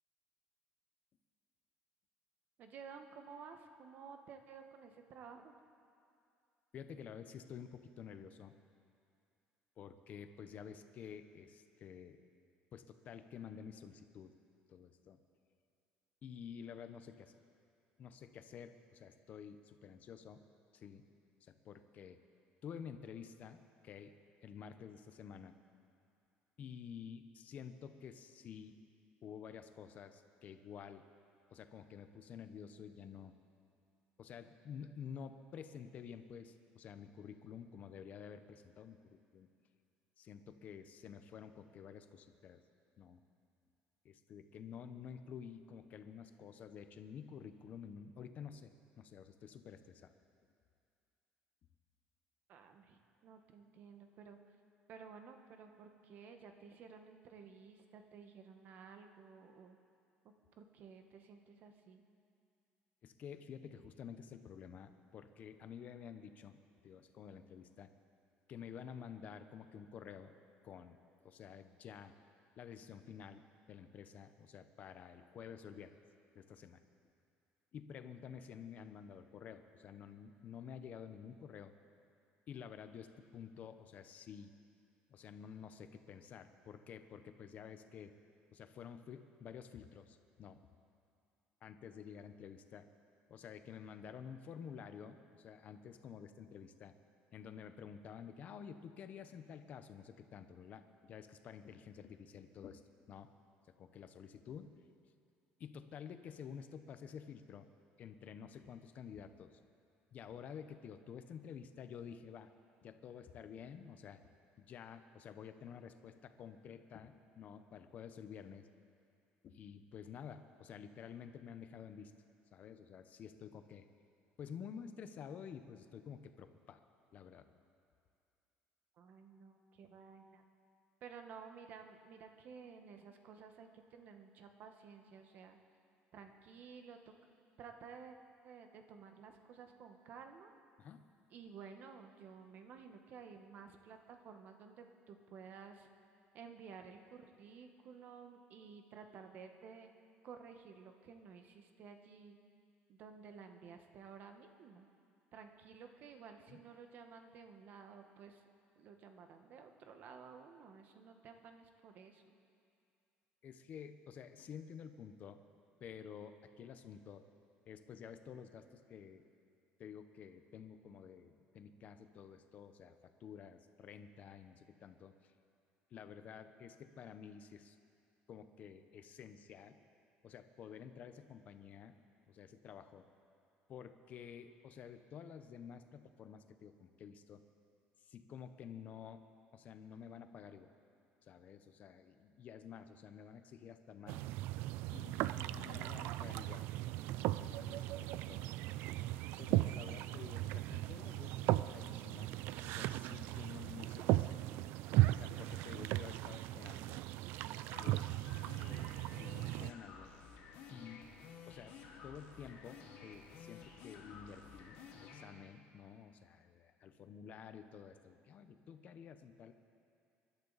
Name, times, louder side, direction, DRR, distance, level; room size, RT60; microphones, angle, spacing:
voice 1, 2.6-5.5 52.5-54.4 54.9-59.8 60.6-62.0 129.0-130.4 131.0-135.6 136.1-137.1 137.6-138.2 138.4-140.5 141.3-145.9 146.3-149.9 150.2-152.4 152.9-154.9 155.3-158.4 158.7-162.4, right 6 dB, 50° right, 6 dB, 1.2 m, -54 dB
voice 2, 6.7-8.5 9.8-12.2 12.7-14.4 14.7-15.2 16.2-17.3 18.0-20.4 20.7-21.0 21.4-22.2 22.6-24.2 24.4-25.6 26.6-28.8 29.2-31.0 31.5-33.3 34.2-39.5 40.2-42.6 43.0-43.2 44.0-50.1 63.0-67.9 68.5-70.3 70.6-72.1 72.6-76.0 76.3-76.8 77.7-81.7 82.5-84.5 85.1-88.1 88.5-90.7 91.6-92.9 93.3-96.9 97.3-102.8 103.1-103.3 103.8-104.8 105.6-107.7 108.0-109.6 110.1-112.5 112.8-114.2 114.6-118.7 119.4-122.1 122.5-123.9 124.4-126.8 127.1-127.5 140.8-141.0 156.5-156.6 163.4-165.4 165.8-167.2 167.7-169.2 169.8-175.3 175.9-177.8 178.3-179.8 180.2-181.9 182.3-183.1 183.7-187.4 188.0-189.2 189.5-190.7 191.2-194.3 194.9-196.7 197.4-198.6 199.4-202.3 202.6-204.5 205.1-207.0 207.5-208.3 208.6-208.9 209.2-210.1 210.7-211.2 211.5-211.8 212.0-219.5, left 7 dB, 45° left, 9 dB, 0.8 m, -51 dB
sound 1, 194.1-209.7, right 16 dB, 75° right, 0.3 m, -37 dB
sound 2, 207.7-215.2, left 6 dB, 85° left, 2.5 m, -54 dB
25.5 x 11.5 x 4.1 m, 2.4 s
cardioid pair, 150°, 4 cm